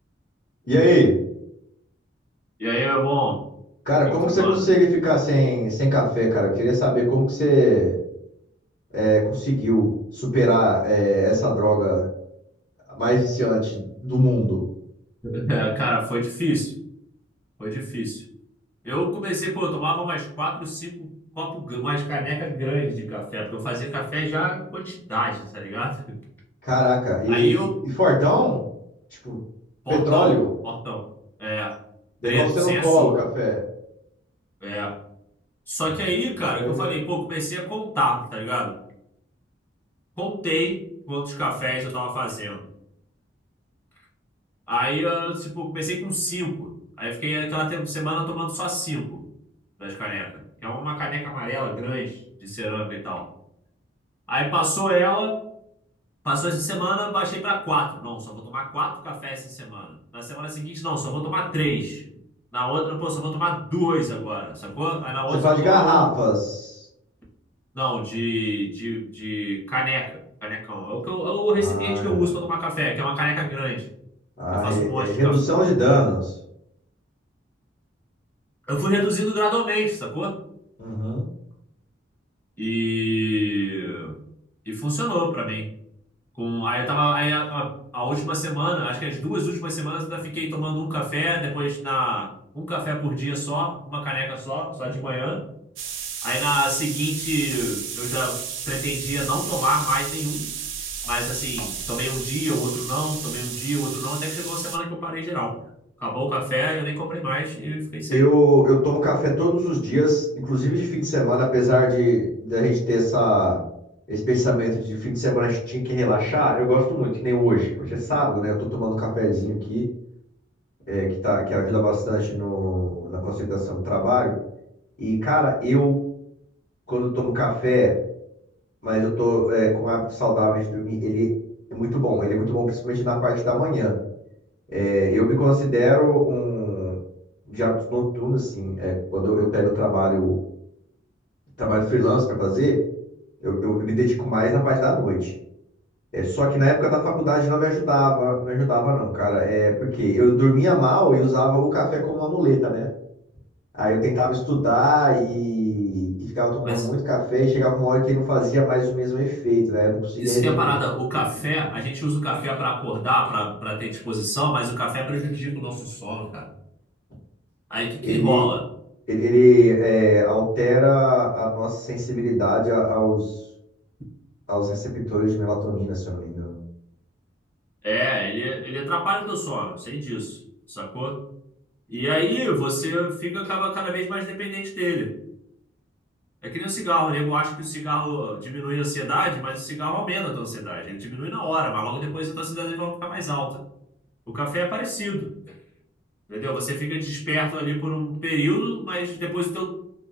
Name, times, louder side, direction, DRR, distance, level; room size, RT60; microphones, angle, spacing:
voice 1, 0.7-1.1 3.8-8.0 8.9-12.1 13.0-14.6 26.6-27.6 28.0-28.6 29.2-29.4 29.9-30.5 32.2-33.6 36.5-36.9 65.4-66.8 71.6-72.2 74.4-76.3 80.8-81.2 108.1-113.6 114.1-119.8 120.9-124.3 125.0-125.9 126.9-127.9 128.8-131.3 131.7-133.9 134.7-136.9 137.5-140.3 141.6-142.8 143.4-145.3 146.1-152.9 153.8-160.7 161.1-161.2 168.0-168.4 169.1-173.2 174.5-176.6, equal, 50° left, -9 dB, 0.8 m, -21 dB
voice 2, 2.6-3.4 4.2-4.7 15.2-16.7 17.6-18.2 18.8-21.1 21.4-26.2 27.3-27.8 29.9-30.4 30.6-31.1 31.4-31.8 32.2-33.1 34.6-35.0 35.7-38.7 40.2-40.8 41.1-42.7 44.7-46.7 47.0-49.2 49.8-53.2 54.3-55.4 56.2-62.0 62.5-66.1 67.7-73.9 74.5-75.4 78.7-80.4 82.6-84.2 84.7-85.7 86.4-95.4 96.2-98.4 98.7-100.5 101.1-105.6 106.0-108.2 156.6-156.9 160.2-166.5 167.7-168.6 177.8-180.4 180.7-181.2 181.9-185.1 186.4-193.6 194.3-195.3 196.3-199.6, equal, 10° left, -3 dB, 0.7 m, -26 dB
sound 1, 95.8-104.8, right 7 dB, 85° right, 0.4 m, -33 dB
2.2 x 2.2 x 2.6 m, 0.73 s
head